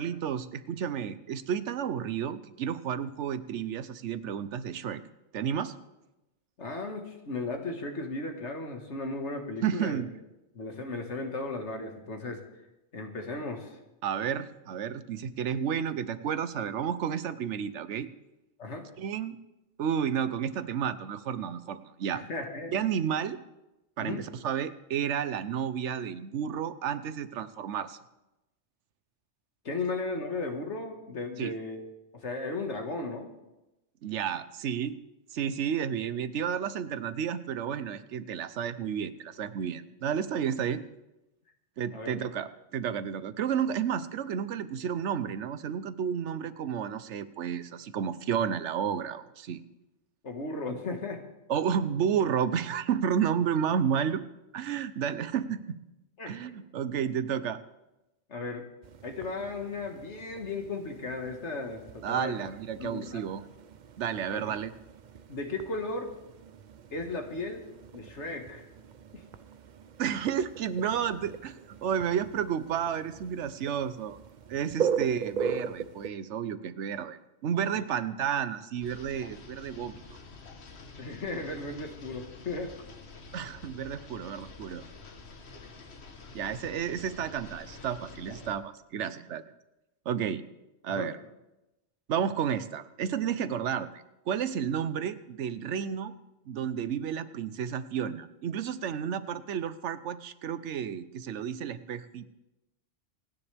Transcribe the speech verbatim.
Carlitos, escúchame, estoy tan aburrido que quiero jugar un juego de trivias así de preguntas de Shrek. ¿Te animas? Ah, ch- me late Shrek es vida, claro, es una muy buena película y me las he, me las he aventado las varias. Entonces, empecemos. A ver, a ver, dices que eres bueno, que te acuerdas. A ver, vamos con esta primerita, ¿ok? Ajá. ¿Quién? Uy, no, con esta te mato. Mejor no, mejor no. Ya. ¿Qué animal, para empezar ¿Mm? suave, era la novia del burro antes de transformarse? ¿Qué animal era el novio de burro? De, Sí. de- o sea, era un dragón, ¿no? Ya, sí. Sí, sí, es bien. Bien, te iba a dar las alternativas, pero bueno, es que te las sabes muy bien, te las sabes muy bien. Dale, está bien, está bien. Te, A te ver, toca, te toca, te toca. Creo que nunca, es más, creo que nunca le pusieron nombre, ¿no? O sea, nunca tuvo un nombre como, no sé, pues, así como Fiona, la ogra, o sí. o burro. O burro, pero un nombre más malo. Dale. Ok, te toca. A ver, ahí te va una bien, bien complicada. Esta hasta te va a Dale, dejar mira qué abusivo. llorando. Dale, a A ver, ver, dale. ¿de qué color es la piel de Shrek? Es que no, te... Oye, me habías preocupado, eres un gracioso. Es este verde, pues, obvio que es verde. Un verde pantano, así, verde, verde vómito. Verde oscuro. Verde oscuro, verde oscuro. Ya, ese, ese estaba cantado, ese estaba fácil, ese estaba fácil. Gracias, gracias. Ok, a Ajá. ver. Vamos con esta. Esta tienes que acordarte. ¿Cuál es el nombre del reino donde vive la princesa Fiona? Incluso está en una parte de Lord Farquaad, creo que, que se lo dice el espejo.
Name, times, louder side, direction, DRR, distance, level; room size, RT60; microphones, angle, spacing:
voice 1, 0.0-5.0 5.3-5.7 9.6-10.2 14.0-18.1 19.0-19.4 19.8-22.2 22.7-23.4 24.0-28.0 31.4-31.5 34.0-35.0 35.3-40.8 41.8-49.6 51.5-54.2 54.5-55.8 56.3-57.6 62.0-63.4 64.0-64.7 70.0-74.2 74.5-80.2 83.3-84.8 86.3-89.4 90.1-90.4 90.8-91.2 92.1-96.1 96.4-102.3, right 8 dB, 85° right, 13 dB, 1.1 m, -31 dB
voice 2, 6.6-10.0 10.5-12.4 12.9-13.8 18.6-18.9 22.1-22.7 24.0-24.2 29.7-31.8 32.1-33.3 41.9-42.1 50.2-51.2 56.2-56.3 58.3-58.7 59.0-62.3 62.8-63.2 64.3-64.6 65.3-66.1 66.9-67.6 67.9-68.7 69.1-69.2 77.7-77.8 81.0-82.7 90.9-91.1, left 3 dB, 90° left, 4 dB, 2.0 m, -35 dB
sound 1, 58.8-76.1, right 7 dB, 50° right, 0.6 m, -39 dB
sound 2, 78.8-88.5, left 4 dB, 70° left, 1.5 m, -48 dB
26.5 x 10.0 x 3.4 m, 0.96 s
omnidirectional pair, 1.2 m